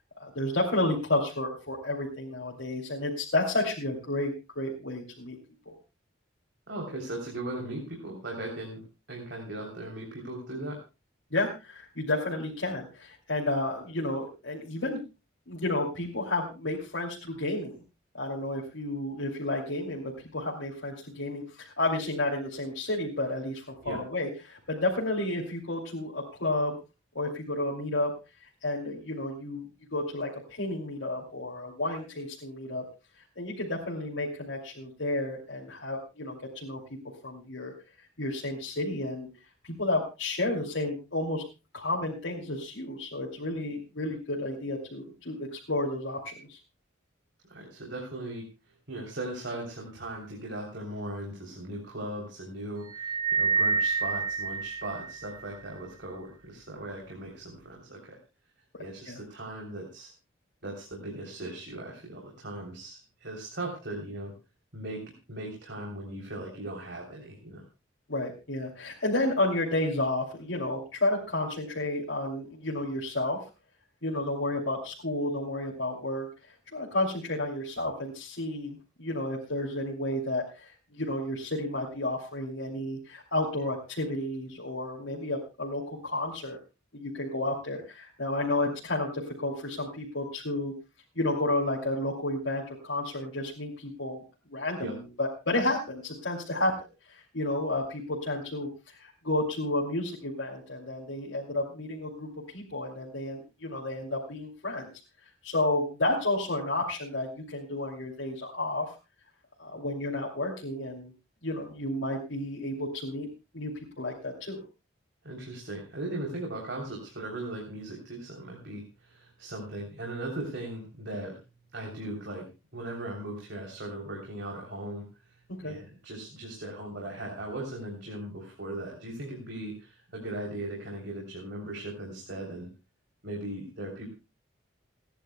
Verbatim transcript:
Uh, there's definitely clubs for for everything nowadays, and it's that's actually a great great way to meet people. Yeah, you definitely can. And uh, you know, and even you know, people have made friends through gaming. I don't know if you if you like gaming, but people have made friends through gaming. Obviously, not in the same city, but at least from far away. But definitely, if you go to a club or if you go to a meetup, and you know you you go to like a painting meetup or a wine tasting meetup, then you can definitely make connections there and have you know get to know people from your your same city and people that share the same almost common things as you. So it's really, really good idea to to explore those options. Right. Yeah. Right. Yeah. And then on your days off, you know, try to concentrate on, you know, yourself. You know, don't worry about school, don't worry about work. Try to concentrate on yourself and see, you know, if there's any way that, you know, your city might be offering any outdoor activities or maybe a, a local concert. You can go out there. Now, I know it's kind of difficult for some people to, you know, go to like a local event or concert and just meet people randomly, but but it happens. It tends to happen. You know, uh, people tend to go to a music event and then they ended up meeting a group of people and then they, en- you know, they end up being friends. So that's also an option that you can do on your days off uh, when you're not working, and you know, you might be able to meet new people like that too. Okay.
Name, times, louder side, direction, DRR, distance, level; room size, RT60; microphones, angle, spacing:
voice 1, 0.2-5.3 5.7-5.8 11.3-15.0 15.5-17.8 18.1-26.8 27.1-28.1 28.4-29.7 29.9-32.8 33.2-37.0 37.2-37.7 38.0-39.3 39.6-41.4 41.7-46.6 59.1-59.2 68.1-73.5 74.0-86.6 86.9-90.7 91.1-94.2 94.5-104.9 105.4-108.9 109.6-111.1 111.4-113.3 113.5-114.6 125.5-125.7, left 2 dB, 75° left, -3 dB, 2.7 m, -31 dB
voice 2, 6.7-8.8 9.1-10.8 23.8-24.0 47.5-48.5 48.9-58.2 58.8-60.1 60.6-64.3 64.7-65.0 65.3-67.6 94.8-94.9 115.2-121.3 121.7-122.4 122.7-125.1 125.6-132.7 133.2-134.1, right 1 dB, 65° right, -1 dB, 3.3 m, -38 dB
sound 1, 52.9-55.6, right 5 dB, 45° right, 2.9 m, -28 dB
29.5 x 10.0 x 2.3 m, 0.29 s
head